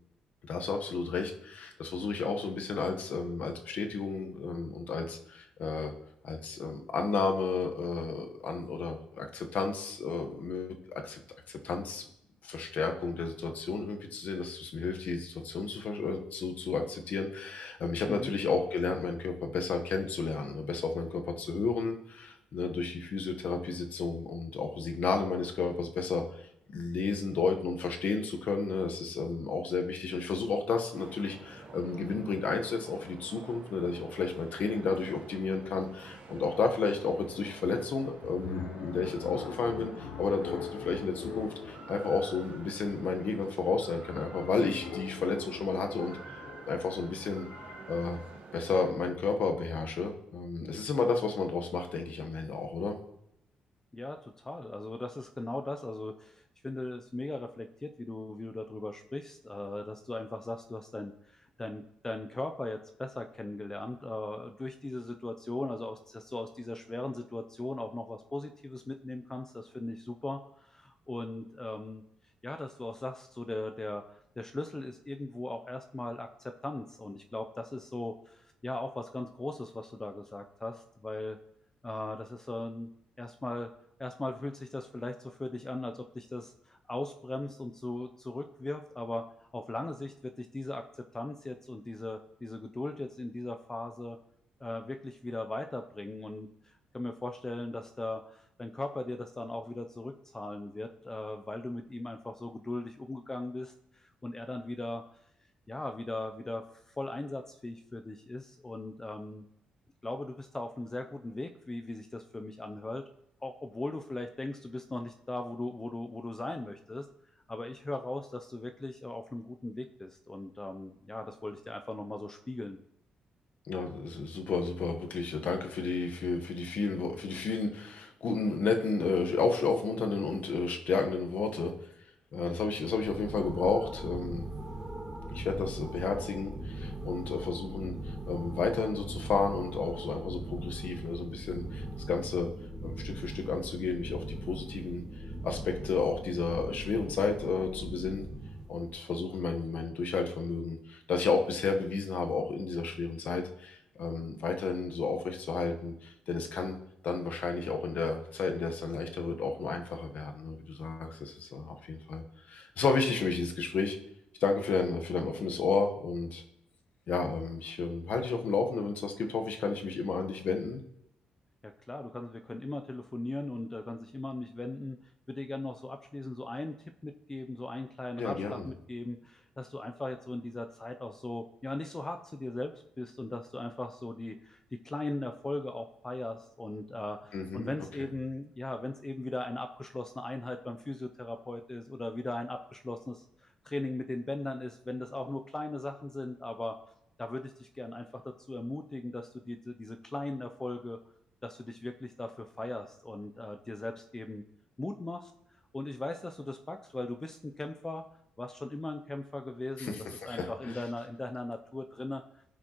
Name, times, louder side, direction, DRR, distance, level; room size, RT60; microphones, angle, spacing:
voice 1, 0.5-5.9 6.2-11.2 11.6-12.0 12.4-46.4 46.7-47.5 47.9-48.2 48.5-53.0 123.7-131.7 132.3-134.5 135.3-142.5 142.8-145.0 145.4-148.3 148.7-156.8 157.0-164.0 164.4-166.4 167.1-170.8 178.2-178.7 187.3-187.7 209.8-210.8, left 4 dB, 65° left, 5 dB, 1.0 m, -32 dB
sound 1, 30.9-48.9, right 4 dB, 60° right, 1.1 m, -50 dB
sound 2, 35.7-48.4, left 7 dB, 85° left, 0.7 m, -44 dB
voice 2, 53.9-72.0 72.4-81.4 81.8-82.9 83.2-83.7 84.0-89.2 89.5-90.8 91.1-94.2 94.6-105.0 105.7-109.4 110.0-113.0 113.4-117.1 117.5-122.8 171.6-196.8 197.2-201.0 201.4-204.4 204.8-205.3 205.7-208.0 208.4-212.2, left 2 dB, 15° left, 6 dB, 0.4 m, -39 dB
sound 3, 132.9-148.9, right 1 dB, 25° right, 1.4 m, -40 dB
14.5 x 5.1 x 2.9 m, 0.78 s
cardioid pair, 110°, 3 cm